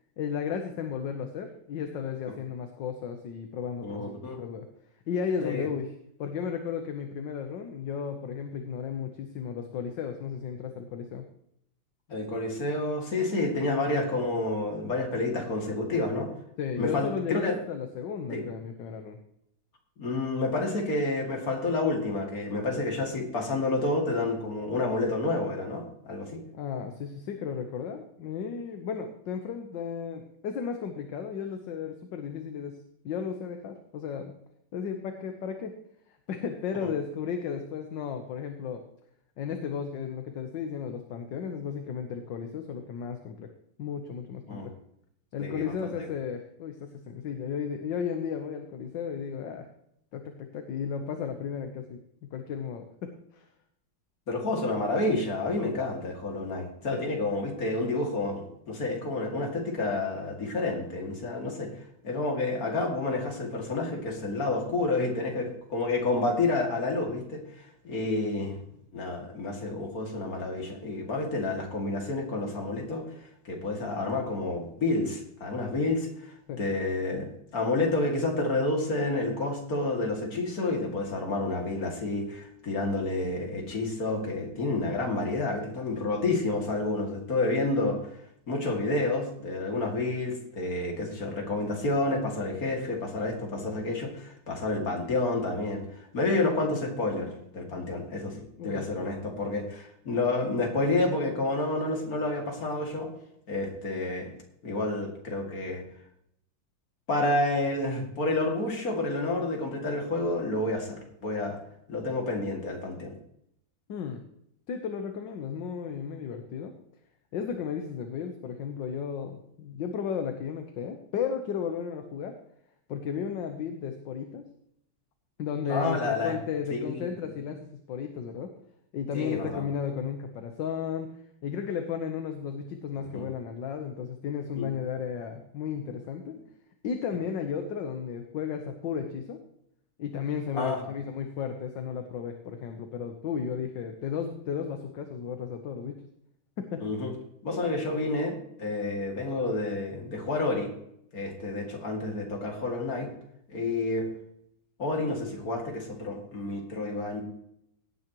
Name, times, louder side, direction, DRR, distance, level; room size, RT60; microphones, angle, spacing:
voice 1, 0.2-4.7 5.1-5.9 6.2-11.2 16.6-19.2 26.5-32.8 33.0-34.3 34.7-35.7 36.3-38.8 39.4-43.5 43.8-44.7 45.3-49.7 50.1-52.0 52.3-53.4 56.9-57.0 76.5-76.7 98.6-98.9 113.9-114.2 114.7-116.7 117.3-122.3 122.9-124.4 125.4-128.5 128.9-131.1 131.4-136.4 136.8-139.4 140.0-146.0 146.6-146.8, left 7 dB, 65° left, 6 dB, 1.6 m, -34 dB
voice 2, 3.8-4.4 5.4-5.7 12.1-16.3 16.8-17.6 18.3-18.4 20.0-26.4 36.8-36.9 44.5-44.7 45.4-46.1 54.3-61.7 62.0-67.4 67.8-68.5 68.9-88.0 88.5-103.1 103.5-104.3 104.6-105.8 107.1-111.6 111.9-113.2 125.7-126.4 126.7-127.1 129.1-129.6 133.0-133.2 134.6-134.7 140.5-140.8 146.8-147.1 147.4-150.7 151.1-153.1 153.5-154.1 154.8-157.2, left 2 dB, 45° left, 1 dB, 2.8 m, -29 dB
17.0 x 9.6 x 3.0 m, 0.74 s
omnidirectional pair, 2.3 m